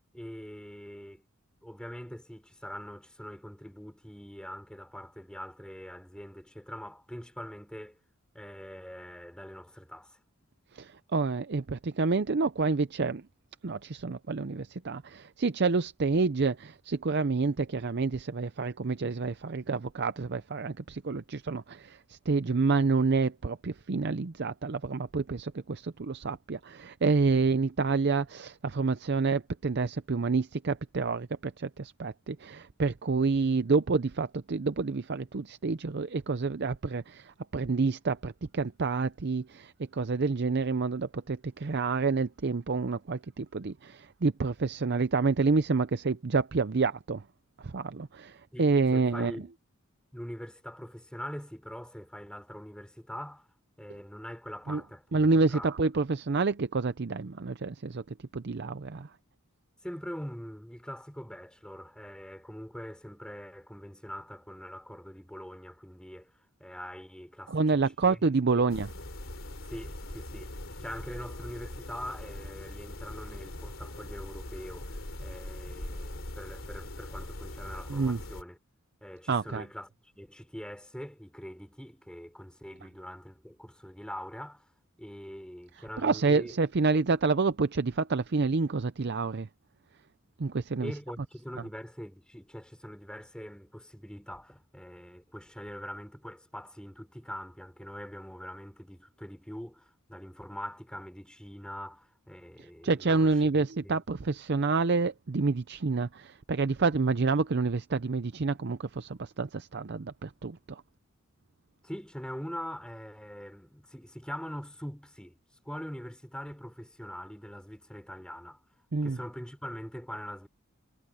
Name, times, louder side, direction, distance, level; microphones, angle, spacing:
voice 1, 0.1-1.2 1.6-8.0 8.3-10.2 48.5-49.5 50.1-53.5 53.8-55.7 59.8-66.3 66.6-68.2 68.5-68.6 69.6-70.5 70.8-78.6 79.0-84.7 85.0-86.6 90.8-104.0 111.8-115.3 115.6-118.6 119.0-120.5, equal, 5° left, 6.1 m, -43 dB
voice 2, 10.8-13.2 13.6-47.2 47.6-49.3 54.7-54.8 55.1-58.0 58.3-59.1 67.5-68.9 77.9-78.2 79.3-79.6 86.0-89.5 90.4-90.9 102.8-110.6 118.9-119.2, right 4 dB, 50° right, 0.6 m, -28 dB
sound 1, 68.7-78.4, left 1 dB, 65° left, 3.2 m, -41 dB
head